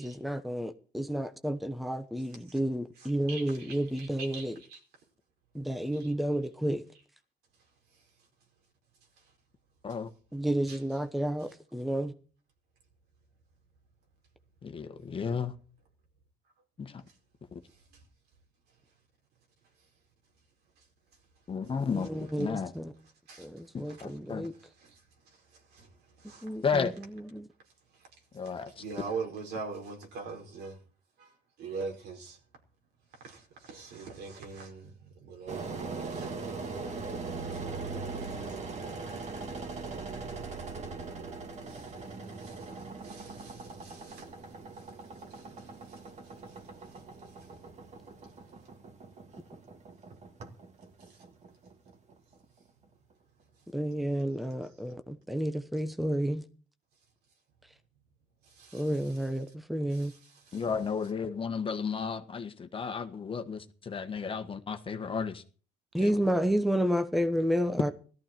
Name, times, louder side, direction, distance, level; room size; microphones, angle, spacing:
voice 1, 0.0-4.6 5.5-6.8 10.3-12.1 21.9-22.9 23.4-24.5 26.4-26.9 27.3-27.5 53.7-56.4 58.7-60.1 65.9-67.9, right 1 dB, ahead, 1.0 m, -31 dB
voice 2, 3.0-4.8 5.9-6.1 10.7-10.8 23.3-23.5 23.9-24.0 24.6-25.0 25.3-25.9 26.2-26.6 28.4-30.8 31.2-32.4 33.2-37.1 37.5-38.6 41.6-44.3 44.7-44.9 45.3-47.0 47.4-47.5 51.1-51.2 58.5-59.1 59.9-60.6, right 4 dB, 75° right, 4.8 m, -44 dB
voice 3, 14.6-15.5 16.8-17.0 17.5-17.6 21.5-22.7 23.7-24.5 26.6-26.9 28.3-28.8 60.5-65.4 66.0-66.2, left 5 dB, 30° left, 1.6 m, -33 dB
Engine, 35.5-52.4, right 4 dB, 40° right, 2.4 m, -41 dB
17.5 x 14.0 x 4.6 m
cardioid pair, 110°, 17 cm